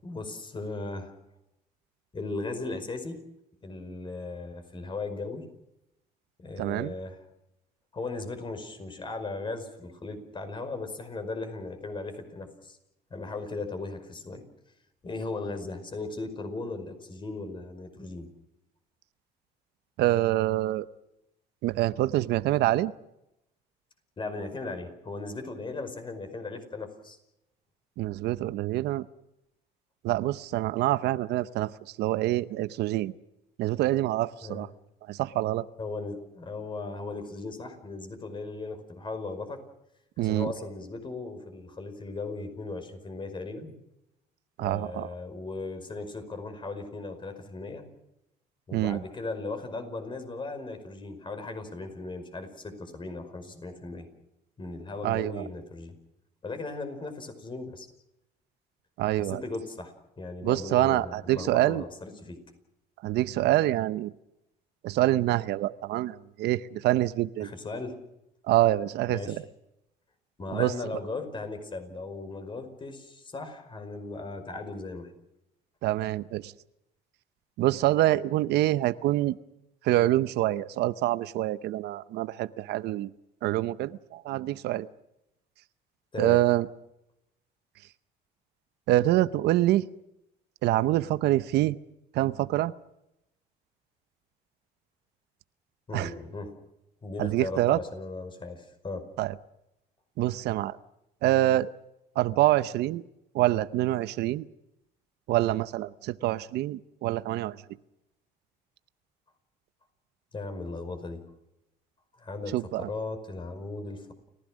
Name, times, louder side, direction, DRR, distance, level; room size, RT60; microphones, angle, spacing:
voice 1, 0.0-1.1 2.1-3.2 3.6-5.4 6.4-7.2 7.9-12.8 13.1-14.4 15.0-18.3 24.2-27.2 34.4-34.7 35.8-39.6 40.2-43.7 44.6-47.8 48.7-54.1 54.6-55.9 56.4-57.9 59.2-62.4 67.4-68.0 69.1-69.4 70.4-75.1 86.1-86.4 95.9-96.5 97.0-99.1 110.3-111.2 112.2-114.1, left 3 dB, 30° left, 8 dB, 5.1 m, -37 dB
voice 2, 6.6-6.9 20.0-20.9 21.6-22.9 28.0-29.0 30.0-31.7 32.0-33.1 33.6-34.7 35.1-35.6 40.2-40.5 44.6-45.1 48.7-49.0 55.0-55.4 59.0-59.4 60.4-61.8 63.0-64.1 64.8-67.5 68.5-69.4 70.5-70.7 75.8-76.5 77.6-79.4 79.8-83.1 83.4-84.9 86.2-86.7 88.9-89.8 90.6-91.8 92.1-92.7 95.9-96.1 97.2-97.8 99.2-99.3 100.2-100.8 101.2-101.7 102.2-103.0 103.3-104.4 105.3-107.6 112.5-112.9, right 15 dB, 80° right, 16 dB, 0.7 m, -26 dB
30.0 x 16.0 x 6.3 m, 0.85 s
cardioid pair, 110°, 17 cm